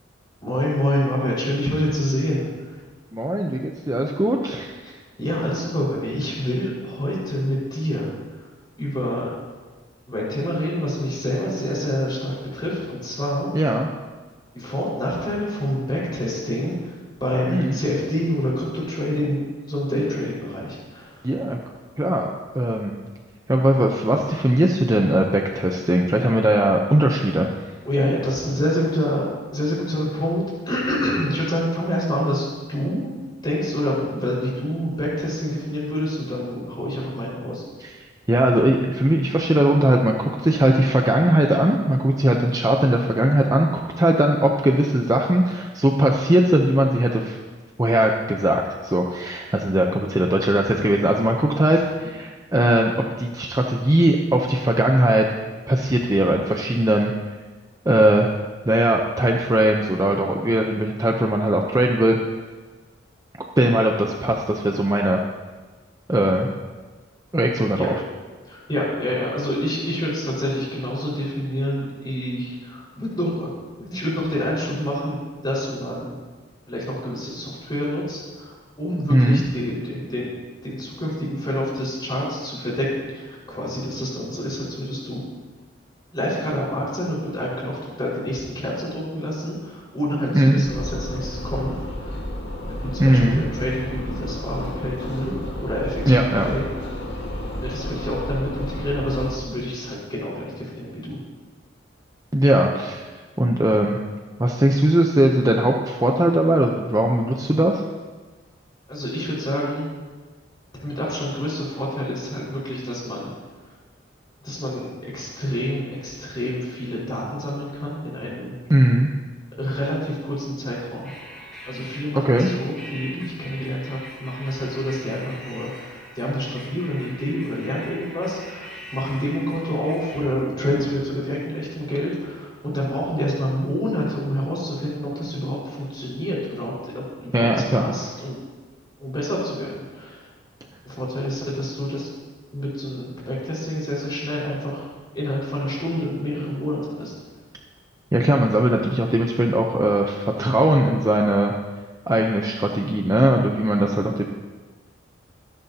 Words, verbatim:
Moin, moin, Robert, schön dich heute zu sehen. Moin, wie geht's dir? Alles gut? Ja, alles super bei mir. Ich will heute mit dir über, über ein Thema reden, was mich selber sehr, sehr stark betrifft, und zwar Ja. die Vor- und Nachteile vom Backtesting beim Hm. C F D oder Crypto-Trading, so im Daytrading-Bereich. Ja, klar. Ähm, ja, was, was was definierst du denn äh, Backtesting? Vielleicht haben wir da ja Unterschiede. Oh ja, das ist ein sehr, sehr guter, sehr, sehr guter Punkt. Ich würde sagen, fangen wir erstmal an, was du denkst oder wie du Backtesting definieren würdest, und dann hau ich einfach meinen raus. Ja, also ich, für mich, ich verstehe darunter halt, man guckt sich halt die Vergangenheit an, man guckt sich halt den Chart in der Vergangenheit an, guckt halt dann, ob gewisse Sachen so passiert sind, wie man sie hätte vorhergesagt. So, das ist ein sehr komplizierter deutscher Satz jetzt gewesen. Also man guckt halt, äh, ob die Strategie auf die Vergangenheit passiert wäre, in verschiedenen, äh, naja, Timeframes oder halt auch, in welchem Timeframe man halt auch traden will. Guckt dann mal, ob das passt, das wäre so meine äh, Reaktion Ja. darauf. Ja, ja, ja. Also ich, ich würde es tatsächlich genauso definieren. Ich würde noch, ich würd noch den Einschub machen, dass man vielleicht noch gewisse Software nutzt, um wirklich Mhm. den, den, den, den zukünftigen Verlauf des Charts zu verdecken. Quasi, dass es dann so ist, als würdest du live gerade am Markt sein und mit einem Knopfdruck dann die nächste Kerze drucken lassen, ohne halt zu wissen, Mhm. was als nächstes kommt. Und zum Beispiel Mhm. im Trading wie das Spark Play Tool oder F X Ja, ja. Play. Ja, das würde ich auch dann mit integrieren, aber sonst würde ich es halt genau gleich definieren wie du. Ja. Und ähm, was denkst du, ist der, so dein Hauptvorteil dabei? Oder warum benutzt du das? Also ich würde sagen, der mit Abstand größte Vorteil ist halt wirklich, dass man, dass man extrem, extrem viele Daten sammeln kann in einem Mhm. relativ kurzen Zeitraum. Also viele machen das Okay. so, die ich kennengelernt habe, machen das halt so, dass die einfach nur, die haben eine Strategie oder eine Idee oder lernen irgendwas, machen ein Demokonto auf oder transferieren sogar direkt mit echtem Geld, und dann brauchen die erstmal Monate, um herauszufinden, ob das überhaupt funktioniert oder ob, ob Ja, überhaupt ja, was klar. passt, um, um besser zu werden. Der Vorteil ist halt, dass du das mit so einem Backtesting sehr, sehr schnell einfach innerhalb von einer Stunde mehrere Monate hast. Ja klar, man sammelt natürlich auch dementsprechend auch äh, Vertrauen in seine eigene Strategie, ne? Oder wie man das halt auch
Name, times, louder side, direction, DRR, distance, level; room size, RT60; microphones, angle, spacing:
voice 1, 0.4-2.8 5.2-8.1 8.8-9.3 10.1-13.5 14.5-19.4 19.7-21.2 27.8-33.1 33.4-37.6 67.8-67.9 68.5-73.5 73.8-75.2 75.4-76.1 76.7-80.3 80.6-85.2 86.1-91.7 92.0-92.1 92.8-96.9 97.6-101.2 108.9-109.9 110.8-113.3 114.4-114.9 115.1-118.5 119.6-121.1 121.6-137.3 137.7-138.4 139.0-140.2 140.8-142.1 142.5-144.9 145.1-147.1, equal, 25° left, -5 dB, 5.1 m, -27 dB
voice 2, 3.1-4.7 13.5-13.9 17.5-17.8 21.2-21.6 22.0-22.3 22.5-22.9 23.5-27.5 37.8-37.9 38.3-47.4 47.8-52.9 53.2-55.2 55.7-57.1 57.9-58.3 58.6-62.2 63.6-65.2 66.1-66.5 67.3-68.0 79.1-79.4 90.3-90.6 93.0-93.4 96.1-96.5 102.3-103.1 103.4-104.0 104.4-107.8 118.7-119.1 122.2-122.5 137.3-137.9 148.1-151.5 152.1-154.2, right 1 dB, 20° right, 1 dB, 0.7 m, -19 dB
sound 1, 90.6-99.4, left 1 dB, 60° left, 2.1 m, -31 dB
sound 2, 121.0-130.2, equal, 5° left, 3.0 m, -42 dB
25.5 x 10.5 x 2.9 m, 1.4 s
head